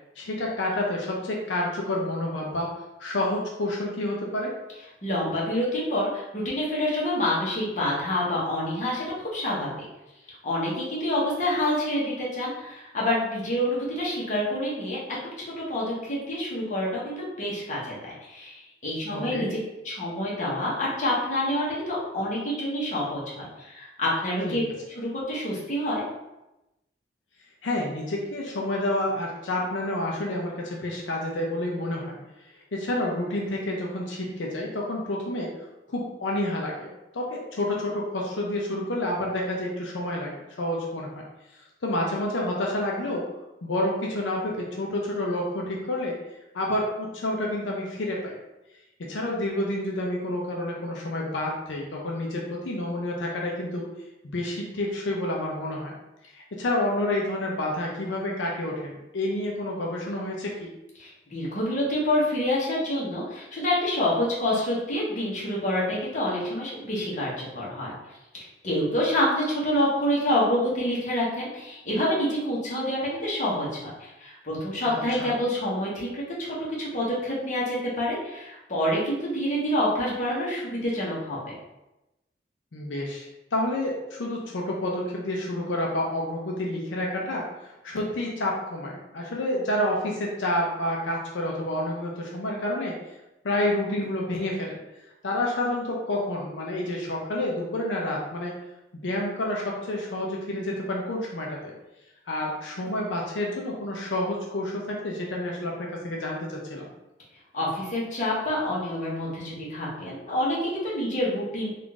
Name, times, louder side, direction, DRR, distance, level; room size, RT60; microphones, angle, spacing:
voice 1, 0.2-2.7 3.0-4.5 19.1-19.5 24.5-24.6 27.6-32.2 32.7-35.5 35.9-36.9 37.1-40.3 40.6-41.2 41.5-43.2 43.6-46.2 46.5-48.4 49.1-53.9 54.2-55.9 56.2-60.7 74.9-75.3 82.7-87.4 87.8-92.9 93.4-94.8 95.2-98.5 98.9-101.7 102.3-106.9, left 1 dB, 90° left, -2 dB, 0.6 m, -29 dB
voice 2, 5.0-9.0 9.3-9.9 10.3-19.5 19.8-24.6 24.9-26.0 61.0-67.9 68.3-81.6 107.5-111.7, left 1 dB, 45° left, -5 dB, 1.2 m, -27 dB
3.8 x 2.5 x 3.5 m, 0.95 s
head